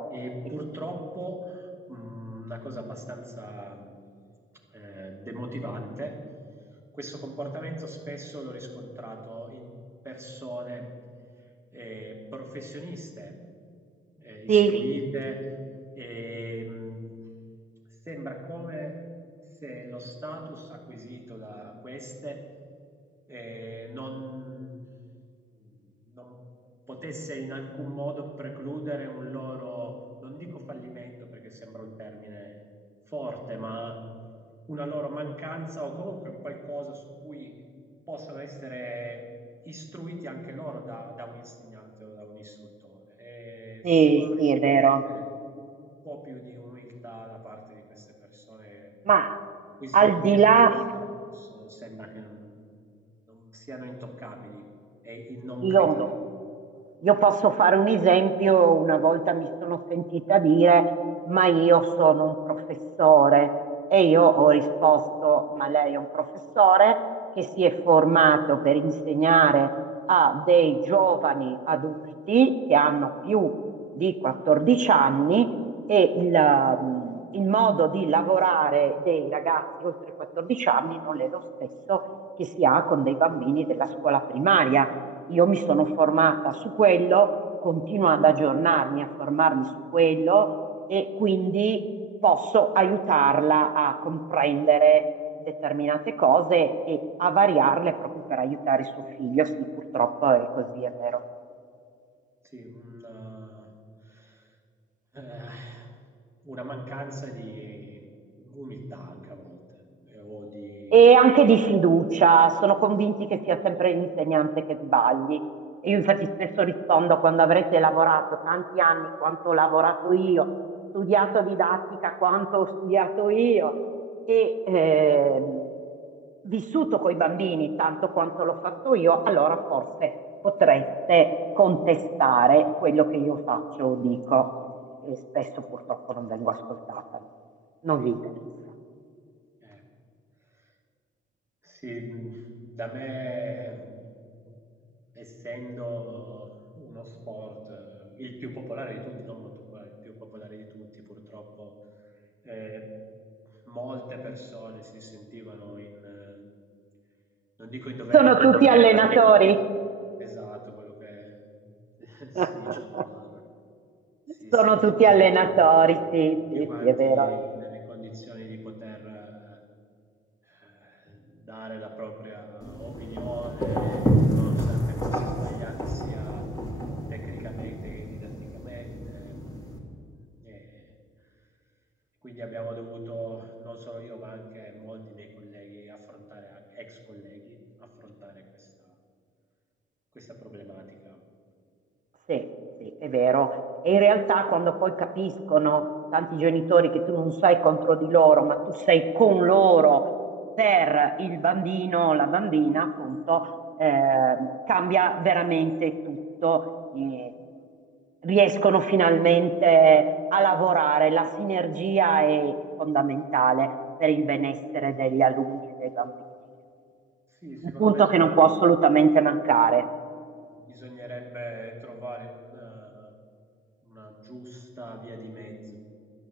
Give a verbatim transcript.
e purtroppo mh, una cosa abbastanza eh, demotivante, questo comportamento spesso l'ho riscontrato in persone eh, professioniste, eh, Sì, istruite, e mh, sembra come se lo status acquisito da queste eh, non, non potesse in alcun modo precludere un loro, non dico fallimento perché sembra un termine forte, ma una loro mancanza o comunque qualcosa su cui possano essere istruiti anche loro da, da un insegnante o da un istruttore. E sì, secondo me sì, è ci dovrebbe vero. essere un po' più di umiltà da parte di queste persone Ma cui si al di riconosce là uno status, sembra che non, non siano intoccabili e il non io criticabili. Io posso fare un esempio, una volta mi sono sentita dire, ma io sono un professore e io ho risposto, ma lei è un professore che si è formato per insegnare a dei giovani adulti che hanno più di quattordici anni e il, il modo di lavorare dei ragazzi oltre quattordici anni non è lo stesso che si ha con dei bambini della scuola primaria. Io mi sono formata su quello, continuo ad aggiornarmi, a formarmi su quello e quindi posso aiutarla a comprendere determinate cose e a variarle proprio per aiutare suo figlio. Sì, purtroppo è così, è vero. Sì, una, eh, una mancanza di umiltà anche a volte, eh, o E di... anche di fiducia, sono convinti che sia sempre l'insegnante che sbagli. E io infatti spesso rispondo quando avrete lavorato tanti anni quanto ho lavorato io, studiato didattica quanto ho studiato io e eh, vissuto coi bambini tanto quanto l'ho fatto io, allora forse potreste contestare quello che io faccio o dico. E spesso purtroppo non vengo ascoltata, non vi interessa. Sì, da me, essendo uno sport il più popolare di tutti, non molto popolare, il più popolare di tutti, purtroppo eh, molte persone si sentivano in, eh, non dico in dovere Sono di tutti competere, allenatori? esatto, quello che si dice, ma si Sono tutti sentivano allenatori, sì, tutti sì, sì, è quanti vero. nelle condizioni di poter eh, dare la propria opinione, nonostante questa sbagliata sia tecnicamente e didatticamente. E quindi abbiamo dovuto, non solo io ma anche molti dei colleghi, affrontare, ex colleghi, affrontare questa, questa problematica. Sì, sì, è vero. E in realtà quando poi capiscono tanti genitori che tu non sei contro di loro, ma tu sei con loro per il bambino o la bambina, appunto, eh, cambia veramente tutto. E riescono finalmente a lavorare. La sinergia è fondamentale per il benessere degli alunni e dei bambini. Sì, Un punto che non può assolutamente mancare. Bisognerebbe trovare una, una giusta via di mezzo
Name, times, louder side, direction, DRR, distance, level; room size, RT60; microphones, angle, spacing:
voice 1, 0.1-4.0 4.7-6.2 6.9-9.7 10.0-10.9 11.7-13.3 14.2-15.5 16.0-17.1 18.1-19.0 19.6-22.4 23.3-24.9 25.5-25.8 26.1-26.4 26.9-32.6 33.1-34.0 34.7-37.6 38.1-39.3 39.6-42.6 42.8-45.2 45.8-48.9 49.8-50.4 50.9-52.8 53.3-54.6 55.0-56.0 102.5-103.7 104.0-104.5 105.1-105.9 106.4-108.1 108.4-109.6 110.0-111.4 139.6-139.8 140.6-140.7 141.6-144.0 144.3-144.5 144.8-144.9 145.1-151.7 152.4-152.9 153.7-156.6 157.6-158.6 158.9-159.0 159.2-159.4 160.2-161.7 162.0-163.4 164.3-165.1 165.4-165.5 166.5-169.6 170.5-176.5 177.1-179.7 180.1-180.9 182.2-188.9 190.1-191.2 217.3-218.2 220.5-223.1 223.8-225.8, right 1 dB, 15° right, 1 dB, 2.4 m, -40 dB
voice 2, 14.5-14.8 43.8-45.0 49.1-49.4 49.9-50.8 55.6-56.1 57.0-60.9 61.3-63.5 63.9-66.2 66.6-67.0 67.4-69.7 70.1-73.5 73.9-75.5 75.9-79.9 80.4-81.4 81.9-82.0 82.4-84.9 85.3-87.3 87.6-89.7 89.9-90.5 90.9-91.8 92.2-95.0 95.6-98.9 99.2-99.5 99.9-101.2 110.9-115.4 115.8-120.5 120.9-123.7 124.3-125.6 126.4-130.1 130.4-134.5 135.0-135.5 136.1-136.6 136.9-137.0 137.8-138.2 158.1-159.6 162.4-163.1 164.5-167.4 192.3-192.5 192.8-193.6 193.8-200.1 200.6-203.5 203.8-206.2 206.4-206.6 206.9-207.3 208.2-213.7 214.0-216.1 217.8-219.9, right 6 dB, 40° right, 12 dB, 0.8 m, -21 dB
sound 1, 172.6-179.8, right 1 dB, 15° left, 3.3 m, -28 dB
13.0 x 9.0 x 8.1 m, 2.3 s
cardioid pair, 90°, 20 cm